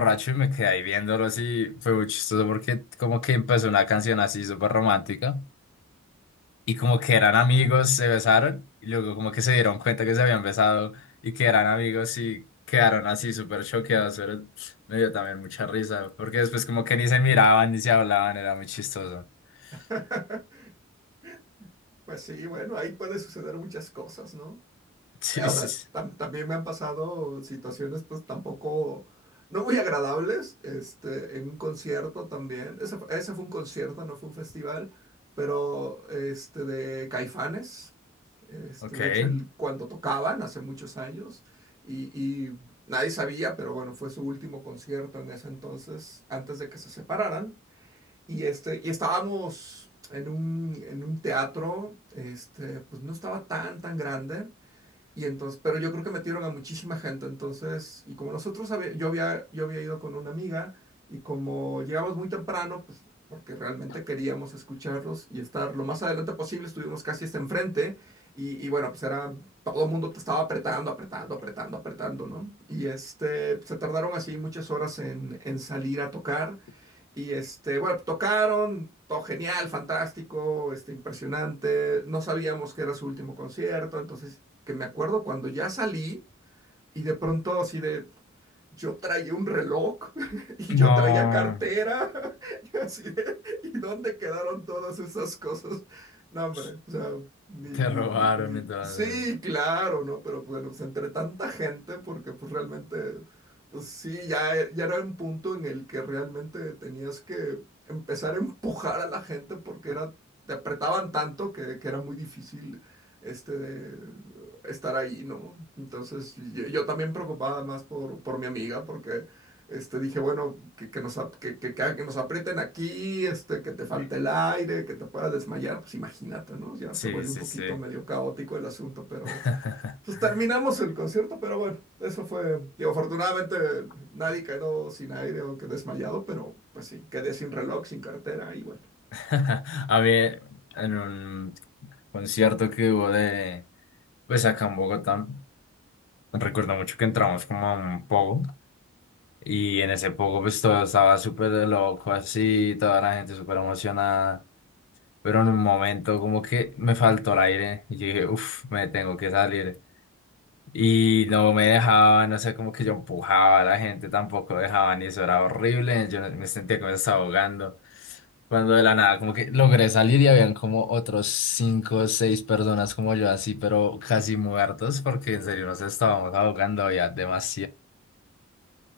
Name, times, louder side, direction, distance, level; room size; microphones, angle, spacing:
voice 1, 0.0-5.4 6.7-19.2 25.2-25.6 38.8-39.4 90.7-91.6 97.7-99.2 127.0-127.8 129.2-129.9 139.1-140.4 140.7-141.5 142.1-143.6 144.3-145.4 146.3-148.5 149.5-154.4 155.2-159.8 160.7-167.7 168.1-168.2 168.5-177.7, left 6 dB, 65° left, 0.3 m, -23 dB
voice 2, 19.7-20.7 21.2-21.7 22.1-24.6 25.3-29.0 29.5-34.9 35.4-37.9 38.5-41.4 41.8-47.5 48.3-54.5 55.2-60.7 61.1-63.0 63.3-67.9 68.3-76.6 76.8-84.3 84.7-86.2 86.9-88.0 88.8-97.2 97.5-103.2 103.7-107.6 107.9-110.1 110.5-112.8 113.2-129.4 130.0-138.8, right 2 dB, 15° right, 0.9 m, -32 dB
3.0 x 2.3 x 2.7 m
head